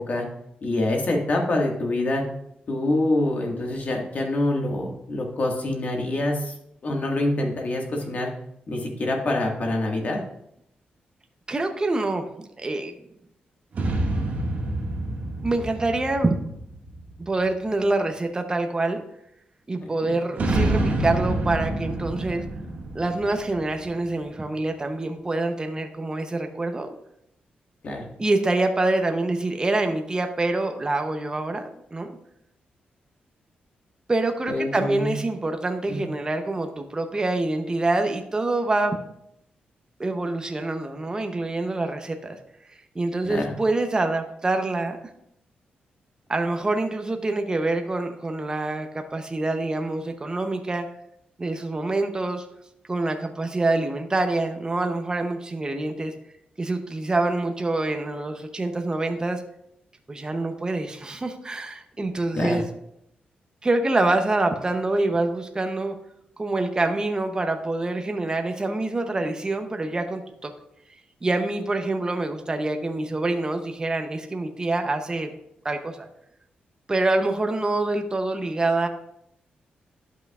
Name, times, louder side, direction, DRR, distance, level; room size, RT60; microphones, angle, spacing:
voice 1, 0.6-2.2 2.7-6.5 6.8-8.3 8.7-10.2 19.8-20.2 27.8-28.0 34.5-35.2 35.9-36.0 43.2-43.5 62.3-62.6, left 1 dB, 55° left, 1 dB, 1.7 m, -26 dB
voice 2, 11.5-12.2 12.6-13.0 15.4-16.4 17.2-19.0 19.7-22.5 22.9-26.9 28.2-32.1 34.1-39.0 40.0-42.4 42.9-45.0 46.3-50.9 51.4-52.4 52.9-56.1 56.6-59.4 60.1-62.6 63.6-65.9 66.4-70.5 71.2-75.3 75.6-76.1 76.9-78.9, right 2 dB, 25° right, 5 dB, 0.7 m, -26 dB
sound 1, 13.7-17.4 20.3-24.1, right 1 dB, 55° right, 1.7 m, -27 dB
11.5 x 5.6 x 2.4 m, 0.76 s
cardioid pair, 90°, 3 cm